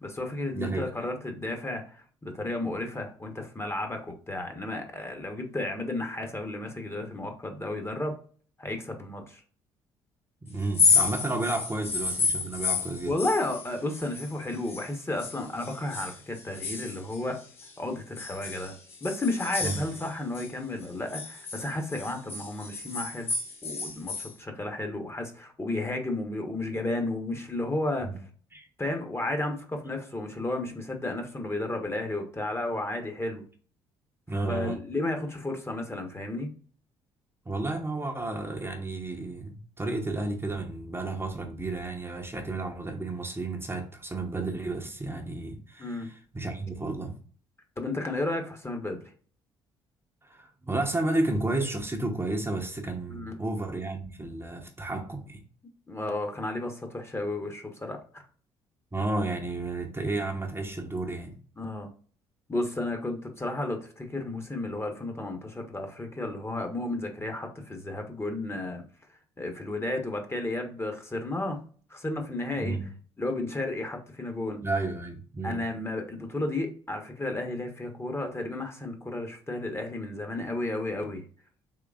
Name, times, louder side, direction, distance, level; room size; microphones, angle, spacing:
voice 1, 0.0-8.1 8.6-9.4 13.1-17.4 17.8-18.8 19.0-23.4 23.6-28.1 28.8-33.4 34.5-36.5 45.8-46.1 47.8-49.1 53.1-53.4 55.9-58.2 61.6-61.9 62.5-68.8 69.4-71.6 71.9-72.8 73.2-74.6 75.4-81.2, left 2 dB, 20° left, 0.9 m, -33 dB
voice 2, 0.5-0.9 10.4-13.1 19.6-19.8 28.0-28.2 28.5-28.7 34.3-34.8 37.5-47.1 50.2-55.4 58.9-61.4 72.6-72.8 74.6-75.7, right 2 dB, 15° right, 0.7 m, -32 dB
sound 1, 10.6-14.9 15.2-17.7 18.2-20.5 20.8-24.3, left 5 dB, 45° left, 1.3 m, -30 dB
3.7 x 3.1 x 2.3 m
hypercardioid pair, 50°, 14 cm